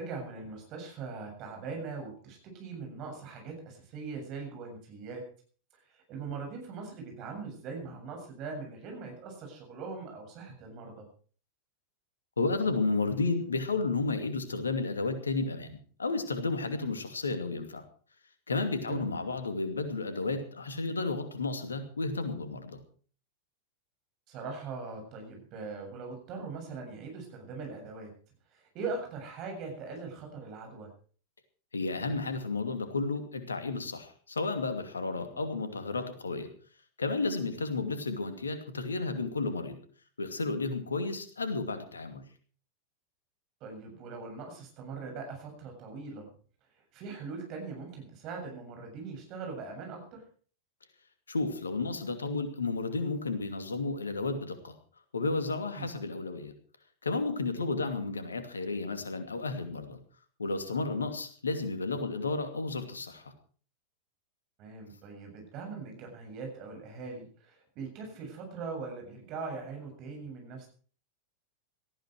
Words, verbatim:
راجع من المستشفى تعبانة وبتشتكي من نقص حاجات أساسية زي الجوانتيات. الممرضين في مصر بيتعاملوا إزاي مع النقص ده من غير ما يتأثر شغلهم أو صحة المرضى؟ هو أغلب الممرضين بيحاولوا إن هم يعيدوا استخدام الأدوات تاني بأمان أو يستخدموا حاجاتهم الشخصية لو ينفع. كمان بيتعاونوا مع بعض وبيبدلوا الأدوات عشان يقدروا يغطوا النقص ده ويهتموا بالمرضى. بصراحة طيب آه، ولو اضطروا مثلا يعيدوا استخدام الأدوات، إيه أكتر حاجة تقلل خطر العدوى؟ هي أهم حاجة في الموضوع ده كله التعقيم الصح سواء بقى بالحرارة أو بالمطهرات القوية. كمان لازم يلتزموا بلبس الجوانتيات وتغييرها بين كل مريض ويغسلوا إيديهم كويس قبل وبعد التعامل. طيب ولو النقص استمر بقى فترة طويلة، في حلول تانية ممكن تساعد الممرضين يشتغلوا بأمان أكتر؟ شوف لو النقص ده طول الممرضين ممكن بينظموا الادوات بدقه وبيوزعوها حسب الاولويه. كمان ممكن يطلبوا دعم من جمعيات خيريه مثلا او اهل المرضى. ولو استمر النقص لازم يبلغوا الاداره او وزاره الصحه. تمام، طيب الدعم من الجمعيات أو الأهالي بيكفي الفترة ولا بيرجعوا يعانوا تاني من نفس؟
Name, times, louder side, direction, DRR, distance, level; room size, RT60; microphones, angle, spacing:
voice 1, 0.0-5.2 5.9-11.1 16.8-16.9 18.9-19.1 24.3-28.1 28.5-30.9 43.6-46.3 46.9-50.2 55.7-55.9 64.6-70.7, right 4 dB, 40° right, 3 dB, 7.3 m, -41 dB
voice 2, 12.4-17.8 18.5-22.8 31.7-36.5 37.0-39.8 40.2-42.2 51.3-54.8 55.1-56.5 57.0-60.0 60.4-63.3, left 3 dB, 75° left, 8 dB, 2.5 m, -32 dB
18.5 x 14.0 x 4.7 m, 0.44 s
figure-of-eight pair, 90°, 0 cm